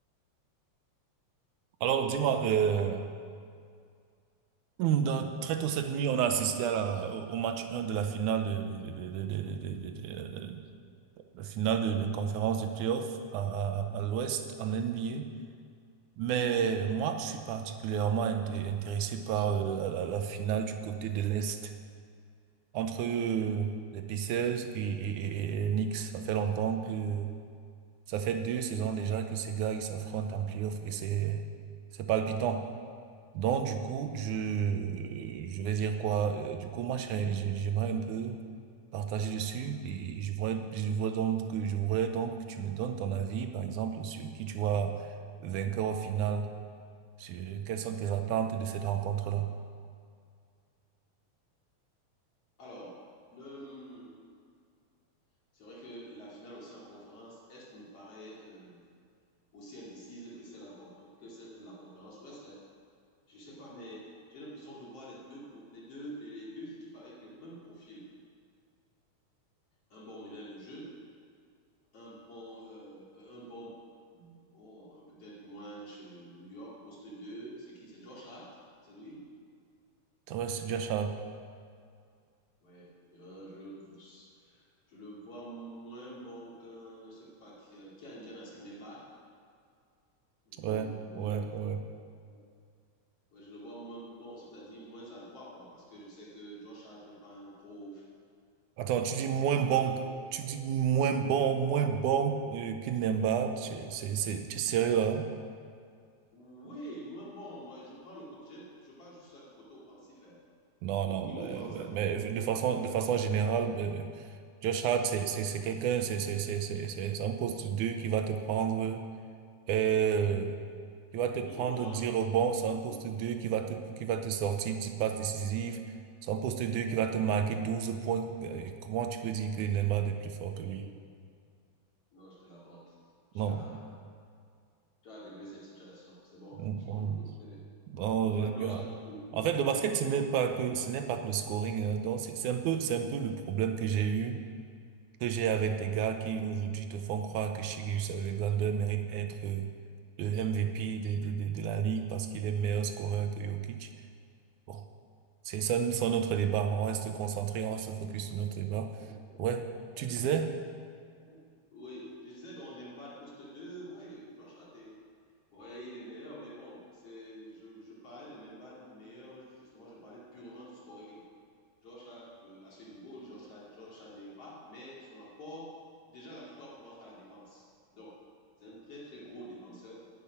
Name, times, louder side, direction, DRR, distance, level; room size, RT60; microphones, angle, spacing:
voice 1, 1.8-3.1 4.8-10.7 11.3-15.3 16.2-21.7 22.7-27.4 28.1-31.5 32.0-32.7 33.3-38.4 38.9-45.1 45.4-46.5 47.2-49.5 80.3-81.2 90.6-91.8 98.8-100.0 100.3-105.3 110.8-114.3 114.6-119.0 119.7-120.6 121.1-125.9 126.2-130.8 133.4-133.8 136.6-137.3 137.9-138.8 139.3-144.5 145.2-149.7 150.2-153.9 154.7-154.9 155.5-158.9 159.4-159.7 160.0-160.5, right 8 dB, 85° right, 7 dB, 2.3 m, -31 dB
voice 2, 52.6-53.0 53.3-54.2 55.5-58.8 59.5-62.6 63.3-68.1 69.9-70.9 71.9-73.8 74.1-79.2 82.6-89.1 90.5-91.5 93.3-98.1 99.7-99.9 100.4-100.6 106.3-110.4 111.0-112.9 121.5-122.1 122.8-122.9 130.6-130.9 132.1-133.0 133.3-133.9 135.0-137.6 138.2-139.4 158.6-158.7 159.3-159.5 159.9-160.5 161.2-161.4 161.7-165.0 165.5-171.2 171.8-175.7 176.1-177.7 177.9-178.2 178.6-179.9, equal, 50° left, -6 dB, 3.6 m, -48 dB
11.0 x 7.7 x 9.7 m, 2.2 s
omnidirectional pair, 3.4 m